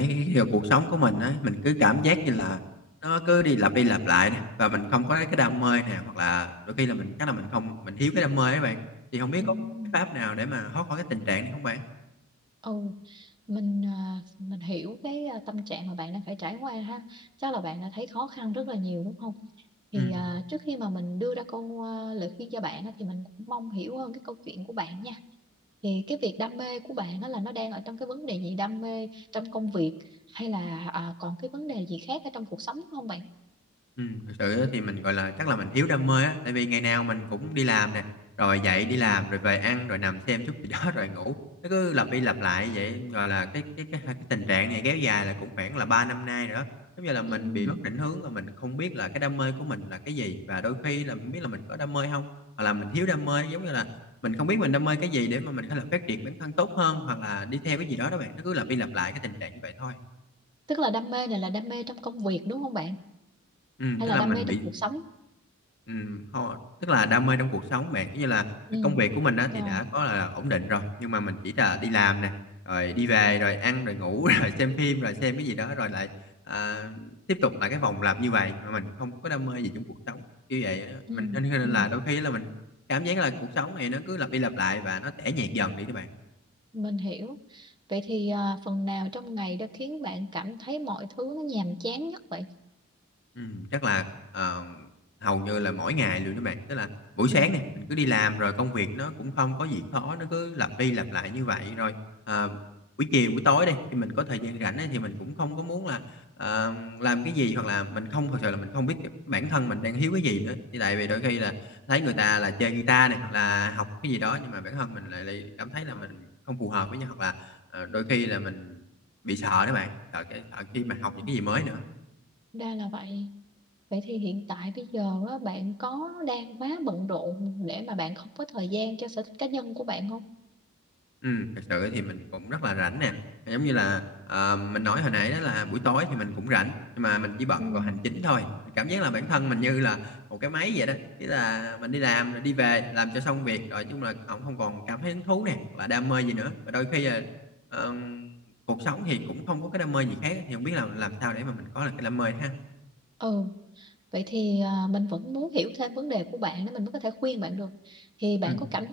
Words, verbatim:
Khi vào cuộc sống của mình á, mình cứ cảm giác như là nó cứ đi lặp đi lặp lại nè, và mình không có cái đam mê nè, hoặc là đôi khi là mình chắc là mình không mình thiếu cái đam mê á bạn. Thì hông biết có Ừm. cái pháp nào để mà thoát khỏi cái tình trạng này hông bạn? Ừ, mình, à, mình hiểu cái, a, tâm trạng mà bạn đang phải trải qua ha. Chắc là bạn đã thấy khó khăn rất là nhiều, đúng hông? Thì, Ừm. à, trước khi mà mình đưa ra câu, a, lời khuyên cho bạn á, thì mình cũng mong hiểu hơn cái câu chuyện của bạn nha. Thì cái việc đam mê của bạn á là nó đang ở trong cái vấn đề gì? Đam mê trong công việc hay là, à, còn cái vấn đề gì khác ở trong cuộc sống hông bạn? Ừm, thực sự á thì mình, gọi là, chắc là mình thiếu đam mê á, tại vì ngày nào mình cũng đi làm nè, rồi dậy đi làm, rồi về ăn, rồi nằm xem chút gì đó rồi ngủ. Nó cứ lặp đi lặp lại như vậy, gọi là, cái cái cái cái tình trạng này kéo dài là cũng khoảng là ba năm nay rồi đó. Giống như là mình bị mất Ừm. định hướng là mình không biết là cái đam mê của mình là cái gì, và đôi khi là hông biết là mình có đam mê hông, hoặc là mình thiếu đam mê. Giống như là mình không biết mình đam mê cái gì để mà mình có thể phát triển bản thân tốt hơn, hoặc là đi theo cái gì đó đó bạn, nó cứ lặp đi lặp lại cái tình trạng như vậy thôi. Tức là đam mê này là đam mê trong công việc, đúng hông bạn? Ừm, Hay tức là là đam mê mình trong bị cuộc sống? Ừm, ho tức là đam mê trong cuộc sống bạn. Giống như là cái công Ừm, việc của mình á thì đã rồi. có là ổn định rồi, nhưng mà mình chỉ là đi làm nè, rồi đi về, rồi ăn, rồi ngủ, rồi xem phim, rồi xem cái gì đó, rồi lại, à, tiếp tục lại cái vòng lặp như vậy, mà mình không có đam mê gì trong cuộc sống. Như vậy á, mình nên Ừm, cho nên là ừm. đôi khi á là mình cảm giác là cuộc sống này nó cứ lặp đi lặp lại và nó tẻ nhạt dần đi đó bạn. Mình hiểu. Vậy thì, à, phần nào trong ngày đã khiến bạn cảm thấy mọi thứ nó nhàm chán nhất vậy? Ừm, chắc là, ờ, hầu như là mỗi ngày luôn đó bạn. Tức là buổi sáng Ừm. nè, mình cứ đi làm rồi công việc nó cũng không có gì khó, nó cứ lặp đi lặp lại như vậy. Rồi, ờ, buổi chiều, buổi tối đi, khi mình có thời gian rảnh á thì mình cũng không có muốn là, ờ, làm cái gì, hoặc là mình không thực sự là mình không biết cái bản thân mình đang thiếu cái gì nữa. Thì tại vì đôi khi là thấy người ta là chơi guitar nè, hoặc là học cái gì đó, nhưng mà bản thân mình lại lại cảm thấy là mình không phù hợp với nhau, hoặc là, ờ, đôi khi là mình bị sợ đó bạn, sợ cái sợ khi mà học những cái gì mới nữa. Ra là vậy. Vậy thì hiện tại bây giờ á, bạn có đang quá bận rộn để mà bạn không có thời gian cho sở thích cá nhân của bạn hông? Ừm, thực sự á thì mình cũng rất là rảnh nè. Giống như là, ờ, mình nói hồi nãy đó là buổi tối thì mình cũng rảnh, nhưng mà mình chỉ bận vào hành Ừm. chính thôi. Cảm giác là bản thân mình như là một cái máy vậy đó, ý là mình đi làm rồi đi về, làm cho xong việc, rồi chung là hổng hông còn cảm thấy hứng thú nè, và đam mê gì nữa. Và đôi khi là, ờm, cuộc sống thì cũng không có cái đam mê gì khác, thì hông biết là làm sao để mà mình có được cái đam mê ha? Ừ, vậy thì, à, mình vẫn muốn hiểu thêm vấn đề của bạn để mình mới có thể khuyên bạn được. Thì bạn có Ừm. cảm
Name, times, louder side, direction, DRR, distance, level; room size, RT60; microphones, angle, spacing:
voice 1, 0.0-2.6 3.0-8.8 9.1-9.5 9.9-11.8 19.9-20.1 34.0-38.0 38.4-41.4 41.6-46.6 47.0-52.3 52.6-53.9 54.2-60.0 63.8-64.6 65.9-68.5 68.8-72.3 72.7-76.1 76.5-80.2 80.5-82.5 82.9-86.1 93.4-94.0 94.3-94.9 95.2-96.9 97.2-101.9 102.3-102.6 103.0-106.0 106.4-109.0 109.3-111.5 111.9-117.3 117.7-118.8 119.2-121.8 131.2-133.2 133.5-134.0 134.3-138.5 138.7-147.2 147.7-148.3 148.7-152.5 158.5-158.6, left 3 dB, 50° left, 6 dB, 1.7 m, -27 dB
voice 2, 9.4-10.0 12.6-19.4 19.9-25.2 25.8-29.9 30.3-33.2 38.9-39.1 47.3-47.8 60.7-63.0 64.0-65.0 68.7-69.0 69.5-69.8 81.1-81.9 86.7-92.5 97.3-97.5 120.7-121.3 122.5-123.3 123.9-130.2 137.6-138.0 153.2-158.9, equal, 20° right, 10 dB, 1.1 m, -32 dB
20.5 x 19.5 x 9.8 m, 0.83 s
head